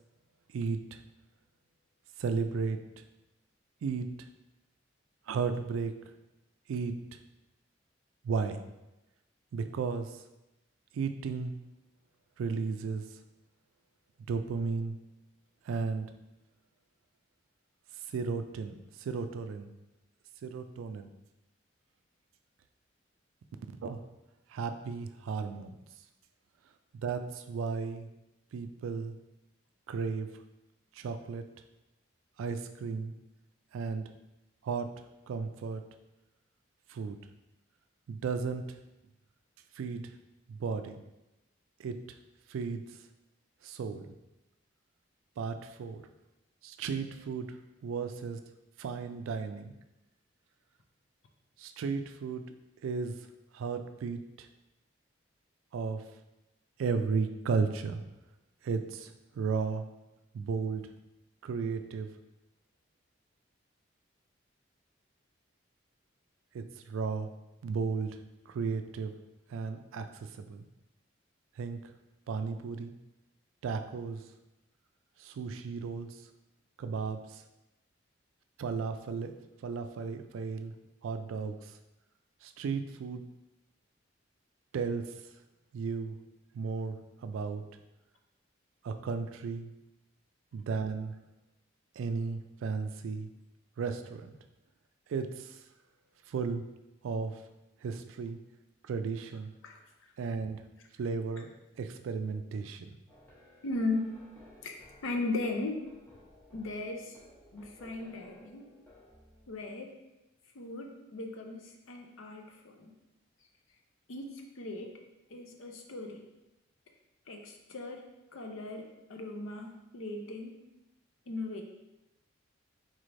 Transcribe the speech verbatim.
eat, celebrate, eat, heartbreak, eat. Why? Because eating releases dopamine and serotonin, serotonin, serotonin, happy hormones. That's why people crave chocolate, ice cream, and hot comfort food. Doesn't feed body, it feeds soul. Part four, Street Food versus Fine Dining. Street food is heartbeat of every culture. It's raw, bold, creative. It's raw, bold, creative, and accessible. Think pani puri, tacos, sushi rolls, kebabs, falafel, falafel, hot dogs. Street food tells you more about a country than any fancy restaurant. It's full of history, tradition, and flavor experimentation. Hmm. And then there's the fine dining, where food becomes an art form. Each plate is a story. Texture, color, aroma, plating, innovation.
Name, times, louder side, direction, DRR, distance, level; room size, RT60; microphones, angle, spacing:
voice 1, 0.5-1.0 2.2-2.8 3.8-4.1 5.3-5.9 6.7-6.9 8.2-8.6 9.5-10.2 10.9-11.5 12.4-13.0 14.3-15.0 15.7-16.1 18.1-19.7 20.4-21.1 23.8-24.0 24.5-25.7 27.0-28.1 28.5-29.1 29.9-30.3 30.9-31.4 32.4-33.1 33.7-34.0 34.6-34.9 35.3-35.8 36.9-37.2 38.1-38.6 39.7-40.1 40.5-41.0 41.8-42.0 42.5-42.8 43.6-44.2 45.4-46.0 46.6-47.6 47.8-48.4 48.8-49.7 51.6-52.4 52.8-53.1 53.5-54.5 55.7-56.0 56.8-58.0 58.6-59.8 60.3-60.8 61.4-62.1 66.5-67.3 67.6-68.2 68.5-69.1 69.5-70.7 71.6-71.9 72.3-72.9 73.6-74.2 75.2-76.2 76.8-77.4 78.6-79.3 79.6-80.7 81.0-81.7 82.4-83.2 84.7-85.1 85.7-86.2 86.5-87.6 88.8-89.7 90.5-91.1 92.0-93.3 93.8-94.4 95.1-95.6 96.3-96.6 97.0-97.4 97.8-98.4 98.9-99.5 100.2-100.6 101.0-101.5 101.8-103.0, right 5 dB, 80° right, 8 dB, 0.3 m, -34 dB
sound 1, 103.1-109.6, left 1 dB, 10° left, 0.7 m, -57 dB
voice 2, 103.6-104.1 104.6-104.8 105.0-105.8 106.5-107.2 107.5-108.7 109.5-109.9 110.5-112.9 114.1-114.9 115.3-116.2 117.3-118.0 118.3-120.6 121.3-121.6, left 2 dB, 75° left, 3 dB, 0.5 m, -37 dB
4.0 x 3.1 x 2.6 m, 0.94 s
head